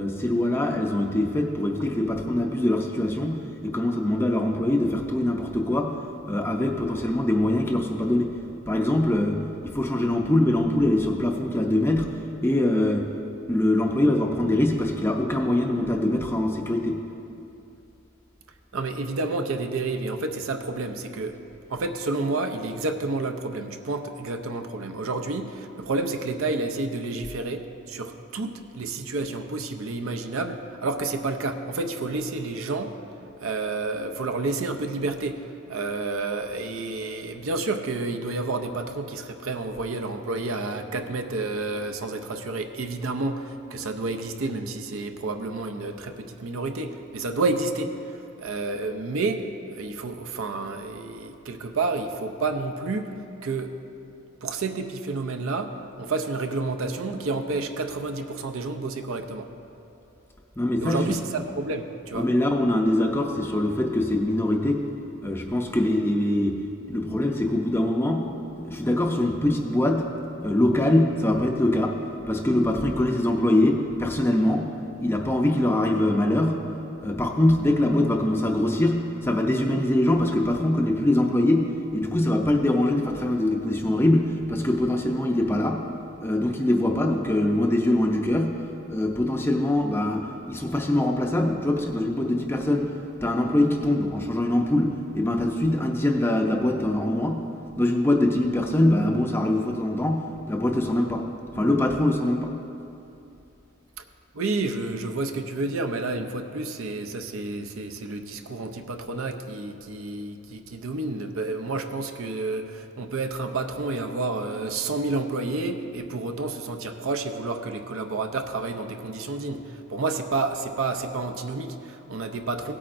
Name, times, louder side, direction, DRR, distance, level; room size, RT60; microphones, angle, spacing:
voice 1, 0.0-5.9 6.3-8.3 8.7-12.1 12.4-13.1 13.5-17.0 60.6-61.2 62.1-64.8 65.2-66.6 66.9-68.3 68.6-70.1 70.4-72.0 72.3-74.7 75.0-76.6 77.0-85.8 86.2-88.5 88.9-92.9 93.2-97.4 97.8-101.3 101.5-102.5, left 1 dB, 10° left, 2 dB, 0.5 m, -23 dB
voice 2, 18.7-21.4 21.7-32.9 33.4-35.4 35.7-53.1 53.4-53.7 54.4-59.5 60.8-62.3 104.3-122.7, right 3 dB, 70° right, 6 dB, 0.6 m, -30 dB
17.0 x 8.6 x 2.6 m, 2.8 s
head